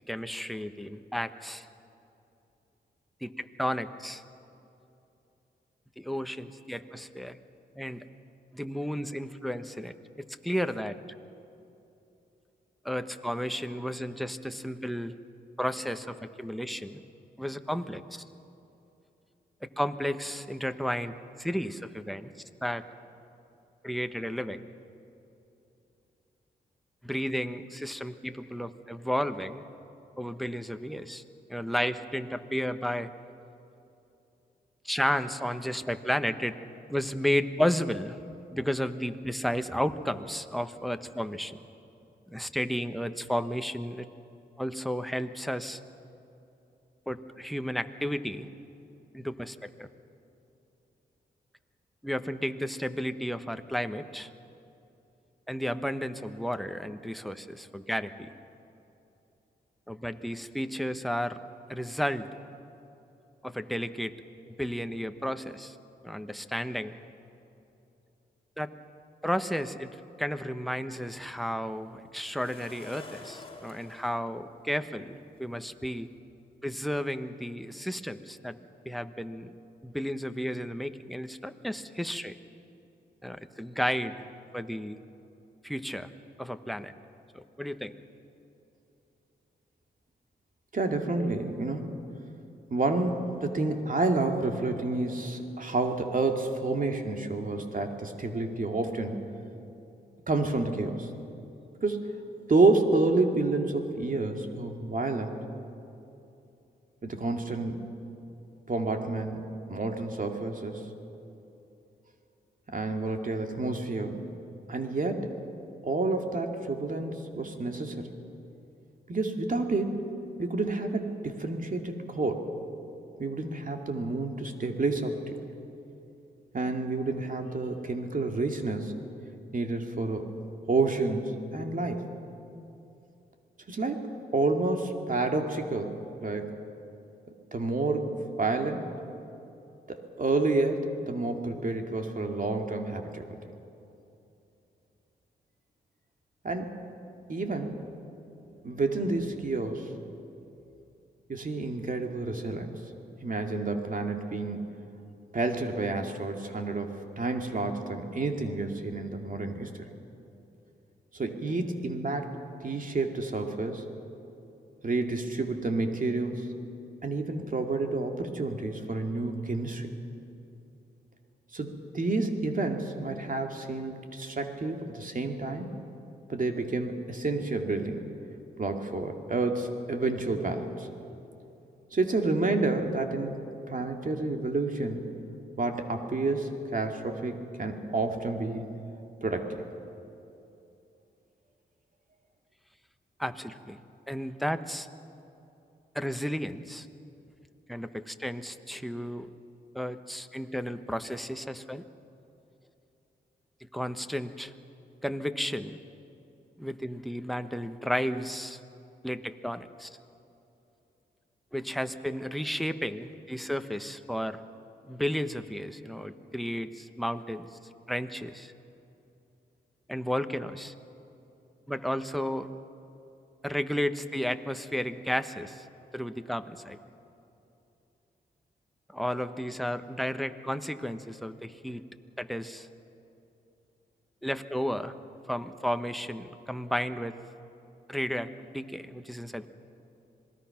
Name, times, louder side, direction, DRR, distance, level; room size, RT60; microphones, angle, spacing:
voice 1, 0.1-1.7 3.2-4.2 6.0-7.4 7.7-8.0 8.5-11.0 12.8-15.1 15.6-17.0 17.4-18.2 19.6-22.3 22.6-22.8 23.8-24.6 27.0-29.6 30.2-31.2 31.5-33.1 34.8-36.6 36.9-38.2 38.5-41.6 42.3-44.1 44.6-45.8 47.1-48.5 49.1-49.9 52.0-54.3 55.5-58.3 59.9-61.4 61.7-62.3 63.4-64.2 64.4-65.8 66.0-67.0 68.6-68.7 69.2-76.1 76.6-78.6 78.8-79.5 79.8-82.3 83.2-84.1 84.5-85.0 85.6-86.1 86.4-86.9 87.3-87.9 193.2-193.8 194.1-194.9 195.9-196.9 197.7-199.3 199.7-201.8 203.7-204.5 205.0-205.8 206.6-208.6 209.0-209.9 211.5-214.4 214.8-217.6 217.9-218.5 219.9-220.7 221.7-222.5 223.4-225.7 225.9-226.8 228.9-231.8 232.2-232.7 234.2-234.9 235.3-237.1 237.9-239.5, equal, ahead, 8 dB, 1.3 m, -33 dB
sound 1, 71.2-71.3 72.3-74.2 75.4-75.5 76.0-76.2, left 3 dB, 30° left, 2.7 m, -47 dB
voice 2, 90.7-91.9 92.7-99.2 100.3-101.1 101.8-102.2 102.5-105.3 107.0-107.8 108.7-109.4 109.7-110.9 112.7-114.3 114.7-115.3 115.8-118.1 119.1-120.1 120.4-122.5 123.2-125.3 126.5-129.0 129.5-130.3 130.7-132.1 133.7-136.7 137.5-138.9 139.9-143.4 146.4-146.8 147.3-147.8 148.6-149.9 151.3-152.7 153.2-154.8 155.3-159.8 161.1-162.3 162.6-163.8 164.8-166.5 167.0-169.9 171.5-175.7 176.3-178.0 178.6-180.9 181.9-183.4 183.7-185.1 185.6-188.6 189.2-189.6, right 3 dB, 50° right, 4 dB, 2.4 m, -29 dB
26.5 x 19.0 x 6.0 m, 2.8 s
cardioid pair, 55°, 18 cm